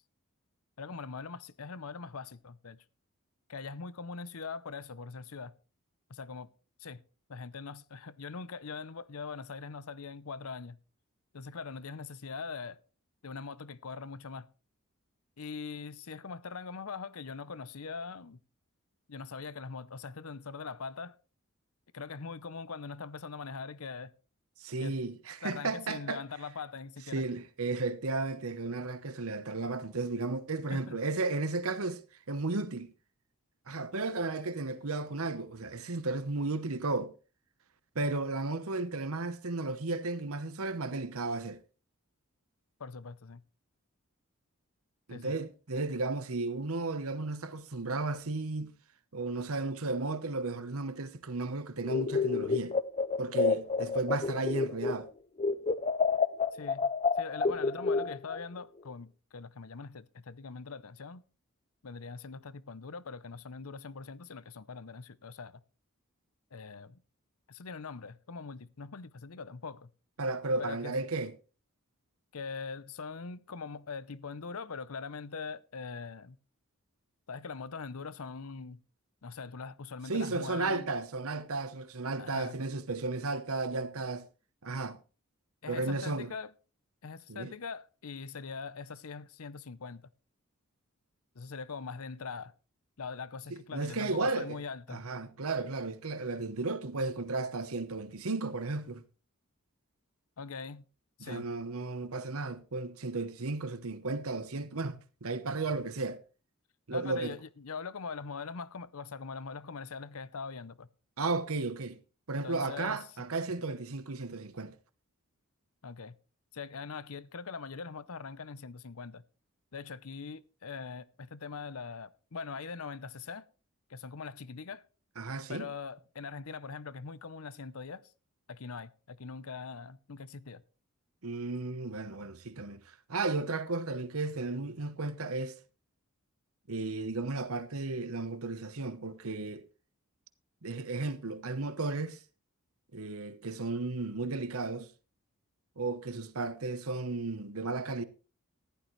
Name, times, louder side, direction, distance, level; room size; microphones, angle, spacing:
voice 1, 0.8-2.8 3.5-5.5 6.1-6.5 6.8-7.0 7.3-10.8 11.3-12.8 13.2-14.5 15.4-18.4 19.1-21.2 21.9-24.1 24.8-24.9 25.4-27.2 30.7-31.0 42.8-43.4 45.1-45.3 56.5-56.9 57.2-61.2 61.8-65.6 66.5-67.0 67.5-69.9 70.6-71.0 72.3-76.4 77.3-78.8 79.2-80.9 82.2-82.5 85.6-86.5 87.0-90.0 91.3-92.5 93.0-95.0 100.4-100.8 101.2-101.5 106.9-110.9 112.4-113.1 115.8-116.2 116.5-119.2 119.7-123.5 123.9-124.8 125.5-128.1 128.5-130.6, left 5 dB, 75° left, 0.7 m, -42 dB
voice 2, 24.6-26.2 27.1-32.0 32.3-32.9 33.7-37.1 37.9-41.6 45.1-48.7 49.1-52.8 53.2-55.1 70.2-71.3 80.1-84.3 84.6-85.0 85.7-86.3 87.3-87.5 93.5-94.6 94.9-99.0 101.2-106.2 106.9-107.4 111.2-112.0 112.3-114.8 125.2-125.7 131.2-135.5 136.7-139.7 140.6-142.2 142.9-144.9 145.8-148.0, right 3 dB, 75° right, 1.0 m, -34 dB
sound 1, 51.8-55.1 55.4-58.4, left 4 dB, 30° left, 0.5 m, -29 dB
14.5 x 12.0 x 3.2 m
head